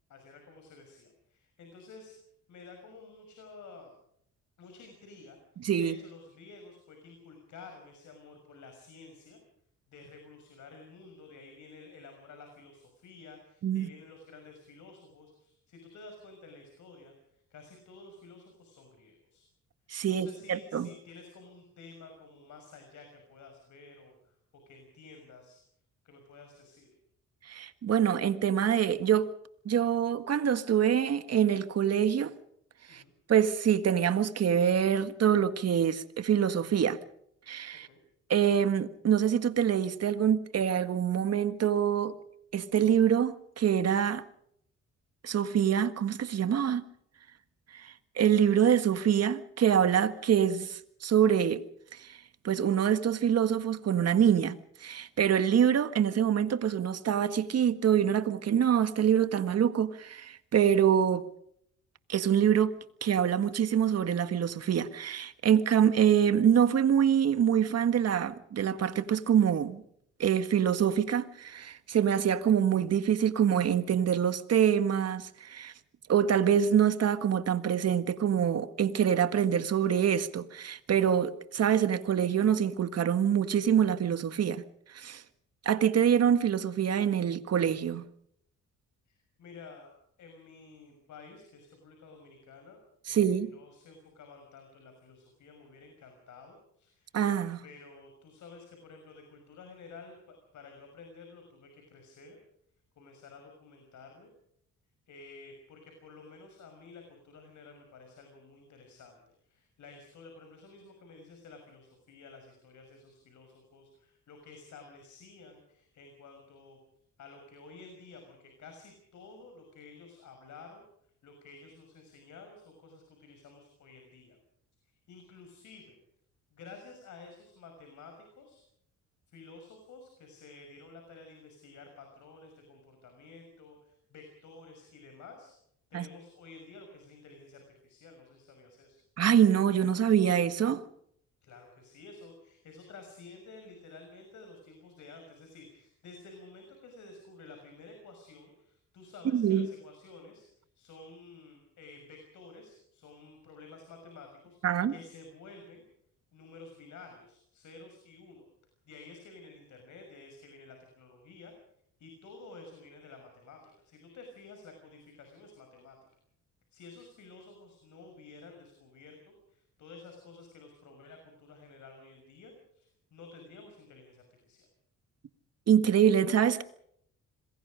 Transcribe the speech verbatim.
Así era como se decía. Entonces, me da como mucha, mucha intriga. De hecho, Sí, los griegos fue que inculcaron ese amor por la ciencia, de revolucionar el mundo, de ahí viene el amor a la filosofía, de ahí mm, vienen los grandes filósofos. Si tú te das cuenta en la historia, casi todos los filósofos son griegos. No sí, sé es si, cierto. si tienes como un tema como más allá que puedas ver o, o que entiendas, que me puedas decir. Bueno, en tema de, yo, yo cuando estuve en el colegio, Ujú. pues sí, teníamos que ver todo lo que es filosofía. Ok. Em, no sé si tú te leíste algún, en algún momento este libro que era Sofía, ¿cómo es que se llamaba? El libro de Sofía que habla que es sobre pues uno de estos filósofos con una niña. Pero el libro en ese momento pues uno estaba chiquito y uno era como que no, este libro tan maluco, pero es un libro que habla muchísimo sobre la filosofía. En cam- eh, no fui muy, muy fan de la, de la parte pues como eh, filosófica, se me hacía como muy difícil como entender los temas o tal vez no estaba como tan presente como en querer aprender sobre esto, pero sabes, en el colegio nos inculcaron muchísimo la filosofía. ¿A ti te dieron filosofía en el colegio? Mira, en mi país, que es República Dominicana, eh, Sí. no se enfocaban tanto en la filosofía, me hubiera encantado, Ah, pero tú sabes que, por ejemplo, de cultura general, pa- para yo aprenderlo tuve que crecer, comenzar a documentarme, eh, porque por lo menos a mí la cultura general me parece algo muy interesante. La historia, por ejemplo, eso mismo que me dices de la filosofía, las historias de esos filósofos, lo que establecían en cuanto a lo que hoy en día, porque casi todo lo que ellos hablaron, lo que ellos nos enseñaron, son cosas que utilizamos hoy en día. Inclusive, gracias a esos matemáticos, filósofos que se dieron la tarea de investigar patrones de comportamiento, vectores y demás, as- tenemos hoy en día lo que es la inteligencia artificial. No sé si sabías eso. ay, no, yo no sabía eso. Claro que sí, eso, eso trasciende literalmente de los tiempos de antes. Es decir, desde el momento que se descubre la primera ecuación, tú sabes que las Sí. ecuaciones son eh, vectores, son problemas matemáticos que Ah, se vuelven números binarios, ceros y uno. De ahí es que viene el Internet, de ahí es que viene la tecnología y todo eso viene de la matemática. Si tú te fijas, la codificación es matemática. Si esos filósofos no hubieran descubierto todas esas cosas que nos provee la cultura general hoy en día, no tendríamos inteligencia artificial. increíble, ¿sabes?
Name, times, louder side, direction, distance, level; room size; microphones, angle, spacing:
voice 1, 0.1-2.2 2.5-3.9 4.6-9.4 9.9-17.1 17.5-19.5 20.0-24.4 24.7-25.6 26.0-26.9 32.9-33.1 37.8-38.0 89.1-89.9 90.2-92.8 93.1-97.2 97.6-102.4 103.0-104.3 105.1-116.8 117.2-120.8 121.2-124.4 125.1-126.0 126.5-128.6 129.3-135.5 135.9-139.0 141.4-150.4 150.7-155.8 156.3-158.5 158.9-161.5 162.0-166.0 166.7-174.6, left 4 dB, 70° left, 6.1 m, -52 dB
voice 2, 5.6-6.0 13.6-13.9 19.9-20.9 27.5-29.3 29.7-32.3 32.9-33.0 33.3-37.0 37.5-37.9 38.3-42.1 42.5-44.2 45.2-46.8 47.7-51.6 51.9-52.2 52.4-61.3 62.1-62.7 63.0-69.8 70.2-75.7 76.1-84.6 84.9-85.2 85.7-88.1 93.1-93.5 97.1-97.6 135.9-136.0 139.2-140.8 149.3-149.7 154.6-154.9 175.7-176.6, right 9 dB, 55° right, 1.7 m, -25 dB
27.0 x 21.5 x 5.1 m
cardioid pair, 90°, 30 cm